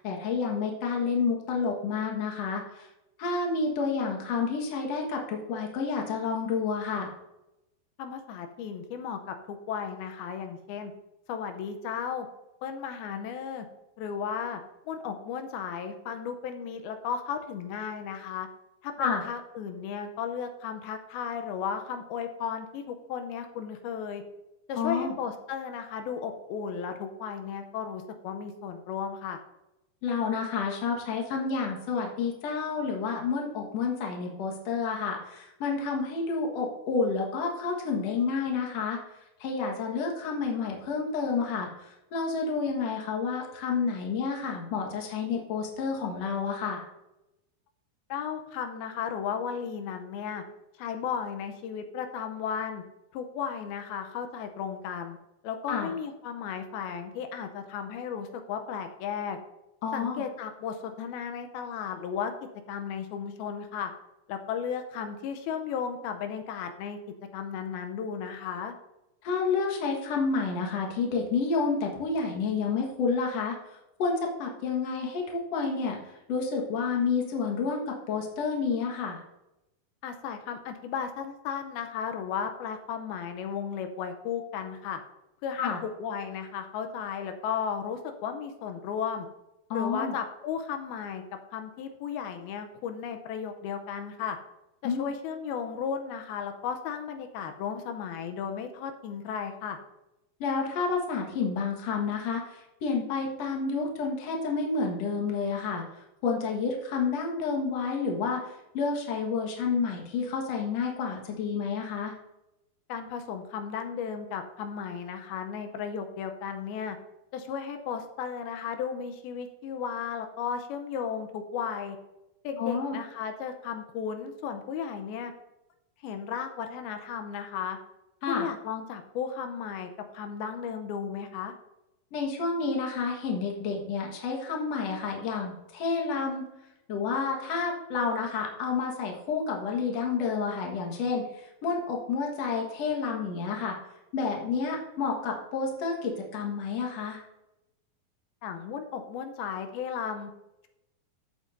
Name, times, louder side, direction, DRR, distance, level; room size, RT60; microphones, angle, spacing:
voice 1, 0.0-2.9 3.2-7.1 19.0-19.2 24.8-25.1 30.0-39.0 39.4-46.8 55.7-55.9 59.8-60.2 69.2-76.0 76.3-79.2 85.6-85.8 89.7-90.2 94.8-95.1 100.4-112.1 122.6-123.0 128.2-128.5 132.1-136.5 136.9-143.8 144.1-147.2, left 5 dB, 55° left, 0 dB, 2.2 m, -30 dB
voice 2, 8.0-10.9 11.3-12.3 12.6-13.7 14.0-14.6 14.9-18.5 18.8-24.2 24.7-29.4 48.1-50.4 50.8-52.8 53.1-55.2 55.4-59.4 59.9-62.3 62.7-63.9 64.3-67.0 67.3-68.7 80.0-85.0 85.4-89.3 89.7-91.2 91.5-94.4 94.8-99.8 112.9-117.0 117.3-122.0 122.4-125.3 126.0-127.8 128.3-131.5 148.4-150.3, left 7 dB, 85° left, 6 dB, 2.7 m, -35 dB
13.5 x 8.3 x 2.7 m, 0.92 s
omnidirectional pair, 4.3 m